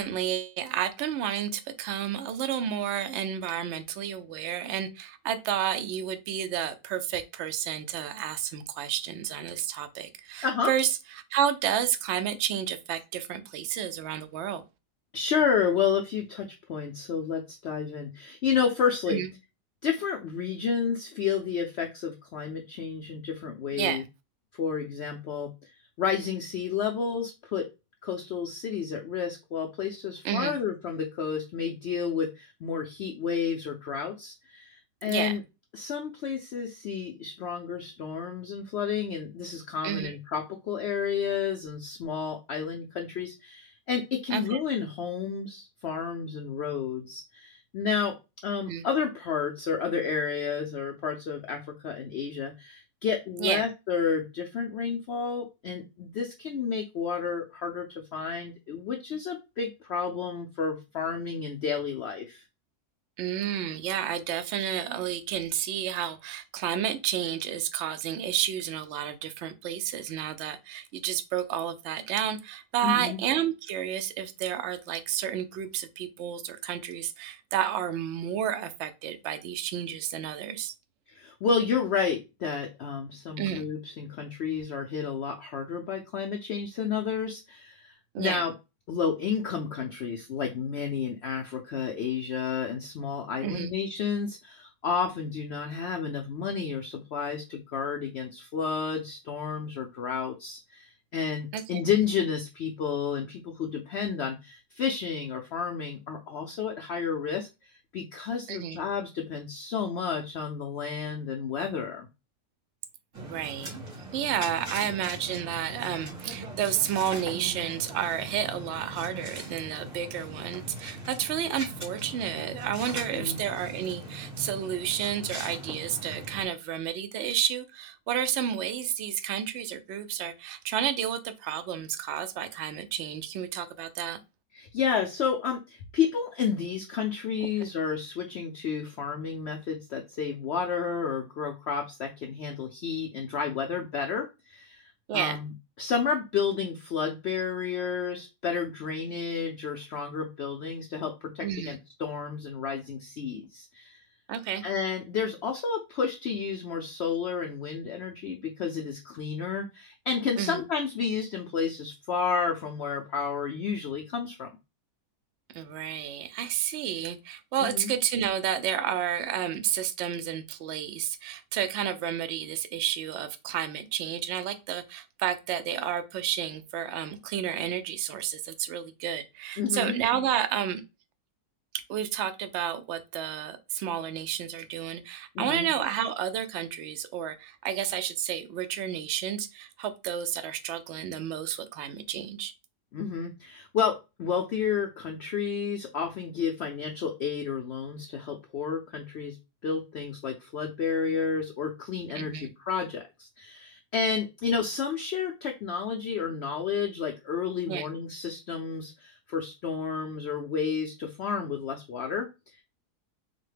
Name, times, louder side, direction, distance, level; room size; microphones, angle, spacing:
voice 1, 0.0-10.9 11.3-14.6 19.1-19.3 23.8-24.0 30.2-30.6 35.0-35.3 39.8-40.2 44.3-44.6 48.7-48.8 53.4-53.6 63.2-80.7 83.4-83.6 88.1-88.4 93.4-93.7 101.5-101.8 108.5-108.8 113.1-113.8 114.1-134.2 145.1-145.4 151.4-151.8 154.3-154.6 160.4-160.6 165.5-180.8 181.9-192.5 202.1-202.5 207.7-207.9, right 10 dB, 70° right, 0.6 m, -31 dB
voice 2, 15.1-19.2 19.8-24.0 24.6-25.5 26.0-27.6 28.0-35.4 35.7-48.1 48.4-57.9 58.1-62.4 72.8-73.2 81.1-88.5 88.9-107.5 107.9-112.1 122.9-123.4 134.5-145.5 145.8-154.0 154.6-164.5 167.7-167.9 179.6-179.9 185.3-185.7 192.9-193.9 194.2-199.4 199.6-212.3, left 6 dB, 85° left, 0.5 m, -31 dB
sound 1, 113.1-126.5, right 1 dB, 40° right, 1.9 m, -40 dB
4.0 x 2.2 x 3.3 m
omnidirectional pair, 1.7 m